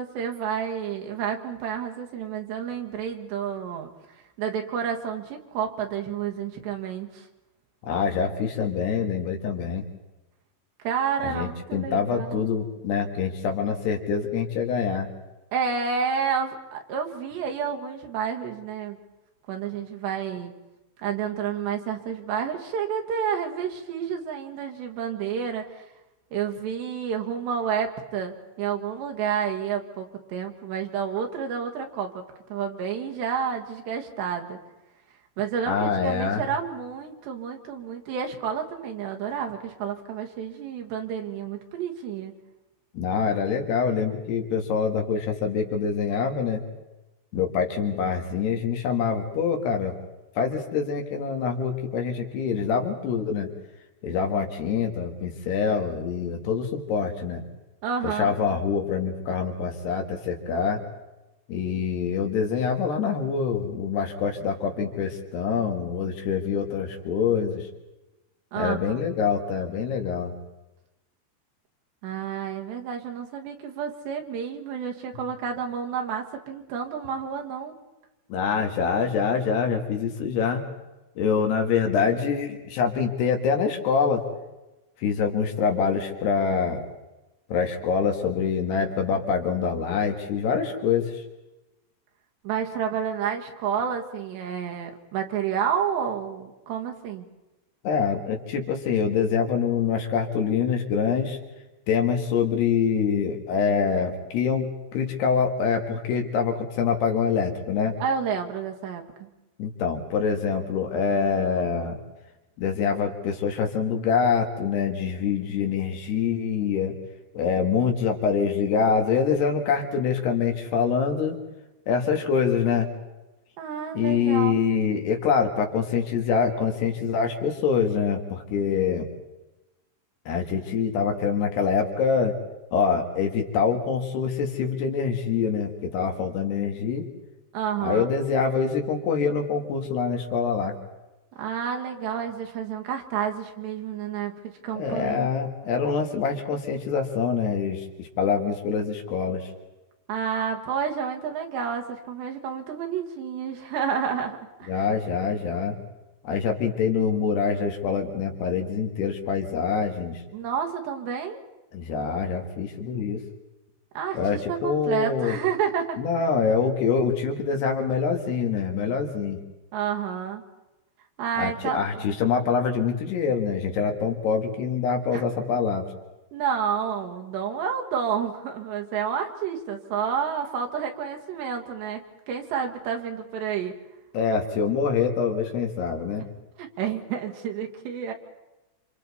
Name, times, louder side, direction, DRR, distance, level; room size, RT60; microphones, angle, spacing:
voice 1, 0.0-3.9 4.4-7.3 10.9-12.5 15.5-19.0 19.5-20.5 21.0-25.9 26.3-32.2 32.5-34.6 35.4-42.3 57.8-58.4 68.5-69.0 72.0-77.7 92.4-97.3 108.0-109.3 123.6-124.7 137.5-138.1 141.4-145.3 150.1-154.9 160.3-161.4 164.0-166.0 169.7-170.4 171.2-172.2 175.1-175.2 176.3-183.8 186.6-188.1, right 7 dB, 75° right, 3 dB, 3.6 m, -30 dB
voice 2, 7.8-9.8 11.2-15.1 35.7-36.4 42.9-46.6 47.3-49.9 50.4-53.5 54.0-57.4 58.0-60.8 61.5-67.7 68.6-70.3 78.3-80.6 81.2-84.2 85.0-86.8 87.5-91.2 97.8-101.4 101.9-104.7 104.9-108.0 109.6-112.0 112.6-116.9 117.3-121.4 121.9-122.9 124.0-129.1 130.3-132.4 132.7-137.1 137.8-140.8 144.7-149.5 154.7-155.8 156.2-160.2 161.7-163.2 164.2-165.4 166.0-169.4 171.4-175.9 184.1-186.2, left 6 dB, 65° left, 3 dB, 3.7 m, -25 dB
28.0 x 27.0 x 4.2 m, 1.0 s
omnidirectional pair, 5.3 m